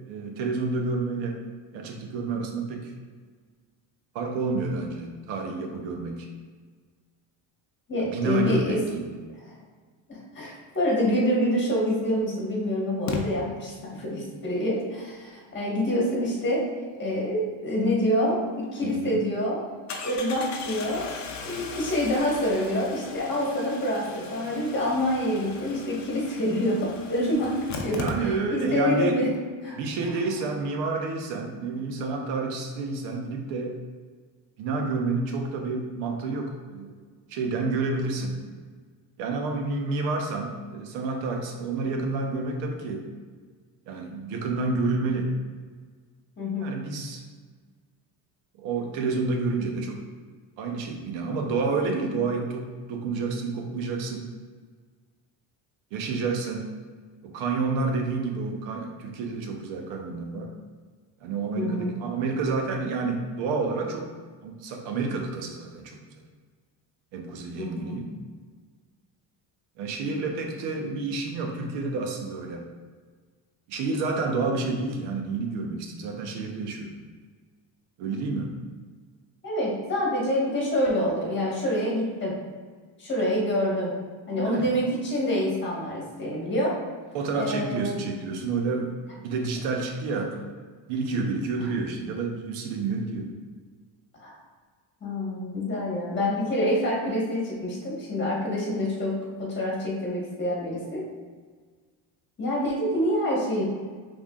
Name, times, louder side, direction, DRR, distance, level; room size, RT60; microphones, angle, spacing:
voice 1, 0.1-1.4 1.7-2.9 4.1-6.3 8.0-9.1 18.8-19.2 27.9-29.2 29.8-33.7 34.6-36.9 37.3-38.4 39.2-43.1 43.9-45.3 46.5-47.2 48.6-50.0 50.6-54.3 55.9-56.7 57.2-60.5 61.2-64.1 64.4-66.0 67.1-68.1 69.8-72.6 73.7-76.9 78.0-78.5 84.4-84.7 87.1-89.0 89.2-90.5 90.9-93.3, right 3 dB, 85° right, 2 dB, 0.9 m, -29 dB
voice 2, 7.9-8.8 10.1-16.7 17.0-19.7 20.0-21.1 21.4-28.1 28.5-29.3 29.6-29.8 30.1-30.2 46.4-46.7 61.5-61.9 67.5-67.7 79.4-82.4 83.0-83.9 84.3-86.8 87.4-88.0 94.2-94.4 95.0-101.1 102.4-103.6, equal, 25° left, -4 dB, 1.4 m, -26 dB
Engine starting, 11.6-11.7 13.1-13.2 18.3-18.4 18.7-18.8 19.9-28.7 29.0-29.1 29.3-29.4, left 4 dB, 40° left, 0.6 m, -37 dB
5.4 x 3.4 x 2.4 m, 1.5 s
cardioid pair, 125°, 45 cm